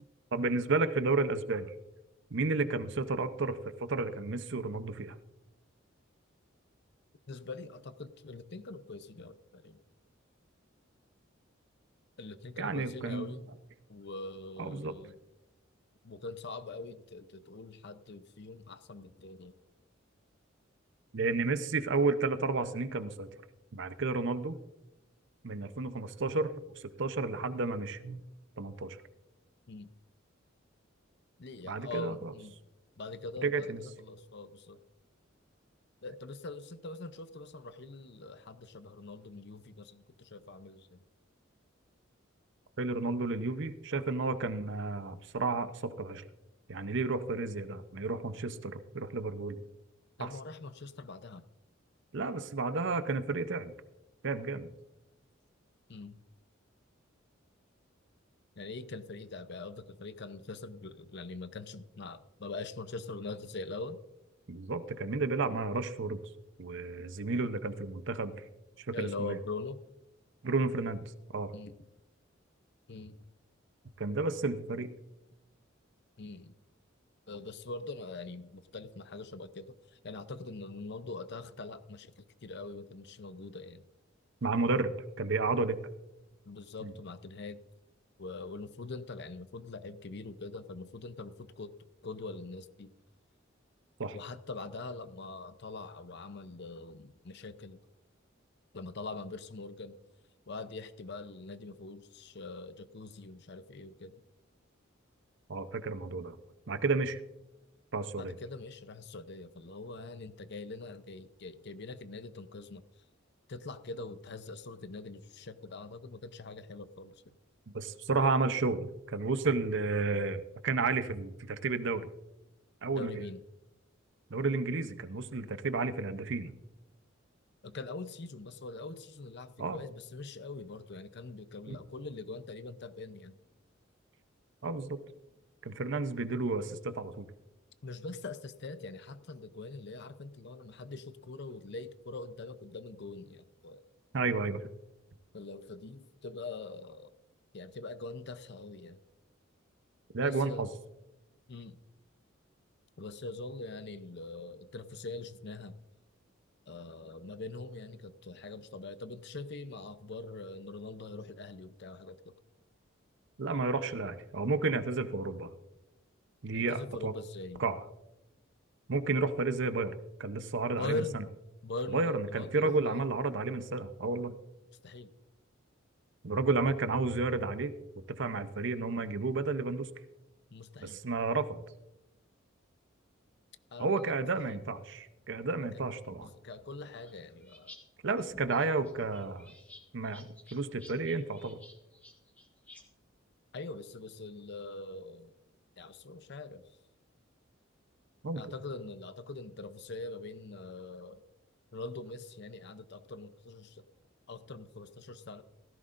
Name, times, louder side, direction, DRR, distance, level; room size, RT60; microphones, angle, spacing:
voice 1, 0.3-1.7 2.3-5.2 12.6-13.3 14.6-14.9 21.1-23.4 23.7-24.6 25.4-28.2 28.6-29.0 31.7-32.3 33.4-33.8 42.8-46.2 46.7-49.6 50.2-50.3 52.1-53.7 54.2-54.7 64.5-66.2 66.6-68.4 68.8-69.4 70.4-71.0 71.3-71.5 74.0-74.9 84.4-85.8 86.8-86.9 94.0-94.2 105.5-106.4 106.7-107.2 107.9-108.3 117.7-122.1 122.8-123.2 124.3-126.6 129.6-129.8 131.7-131.8 134.6-135.0 135.6-137.3 144.1-144.7 150.1-150.7 163.4-165.5 166.4-166.8 167.0-167.1 167.6-167.8 168.9-169.9 170.2-171.0 171.9-174.4 176.2-177.7 178.1-179.9 180.8-181.6 183.8-186.3 188.0-189.5 189.9-190.2 190.5-191.6 198.2-198.4, right 3 dB, 65° right, 12 dB, 0.7 m, -32 dB
voice 2, 7.3-9.8 12.2-13.5 13.9-15.2 16.0-19.6 29.7-29.9 31.4-32.5 33.0-34.8 36.0-41.0 50.2-51.4 55.9-56.2 58.6-64.0 68.9-69.8 71.5-71.7 72.9-73.2 76.2-76.6 77.3-83.8 86.5-87.6 88.2-91.7 92.0-92.9 94.1-97.8 98.7-100.0 100.5-104.1 108.2-112.8 113.5-117.4 122.9-123.4 127.6-133.4 137.8-143.8 145.3-147.1 147.5-149.0 150.2-150.7 151.5-151.8 153.0-155.8 156.7-162.3 166.5-167.7 170.7-171.2 171.6-173.1 174.8-175.1 180.5-181.0 183.7-184.1 184.4-184.6 185.7-185.8 186.2-187.7 193.5-195.3 195.8-196.7 198.3-201.2 201.7-203.8 204.3-205.4, left 3 dB, 55° left, 12 dB, 0.7 m, -43 dB
sound 1, 186.1-187.8 188.1-192.8, left 1 dB, 5° left, 1.6 m, -54 dB
16.5 x 15.0 x 2.6 m, 0.93 s
head